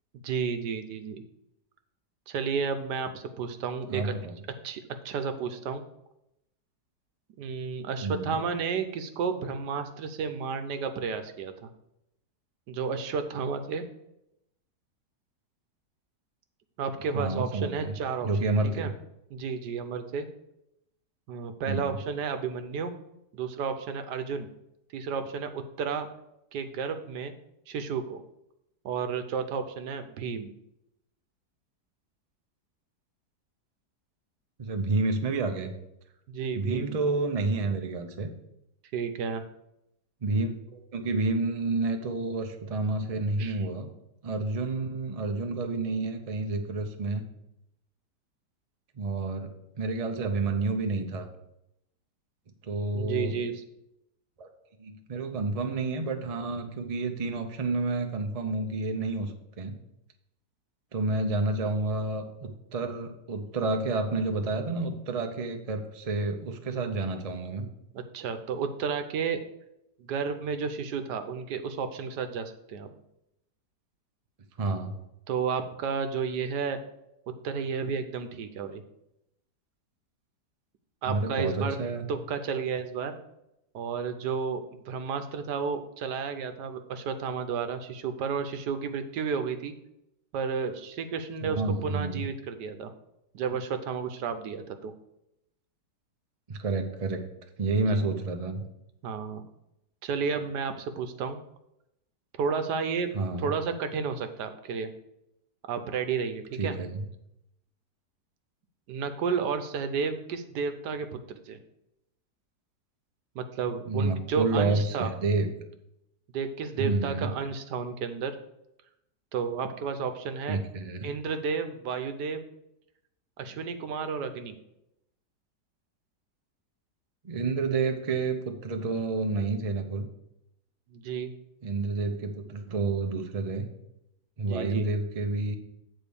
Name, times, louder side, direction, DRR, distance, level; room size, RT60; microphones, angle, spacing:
voice 1, 0.2-1.2 2.3-4.1 4.6-5.8 7.4-11.7 12.7-13.8 16.8-18.3 18.8-18.9 19.3-20.3 21.3-22.9 23.3-24.5 24.9-26.1 26.5-27.3 27.7-28.2 28.8-30.5 36.3-37.0 38.9-39.4 43.4-43.6 52.9-53.6 67.9-69.4 70.0-72.9 75.3-76.8 77.4-78.8 81.0-81.8 82.1-83.2 83.7-89.7 90.3-92.9 93.3-94.9 97.8-98.1 99.0-99.4 100.0-101.4 102.4-103.1 103.4-104.9 105.7-106.8 108.9-111.6 113.3-115.1 116.3-118.3 119.3-120.6 121.0-122.4 123.4-124.6 130.9-131.3 134.4-134.9, right 6 dB, 75° right, 8 dB, 1.4 m, -32 dB
voice 2, 3.9-4.4 8.0-8.4 17.1-17.9 18.2-18.9 21.7-22.0 34.6-35.7 36.5-38.3 40.2-43.9 44.2-47.2 49.0-49.5 49.8-51.3 52.6-53.4 54.4-54.5 54.8-59.8 60.9-67.7 74.6-74.9 81.1-82.1 91.4-92.2 96.5-97.2 97.6-98.6 103.1-103.5 106.6-107.0 113.9-115.5 116.8-117.3 120.5-121.1 127.2-130.1 131.6-133.7 134.4-135.6, right 3 dB, 40° right, 5 dB, 0.5 m, -29 dB
8.2 x 4.1 x 6.9 m, 0.84 s
omnidirectional pair, 1.8 m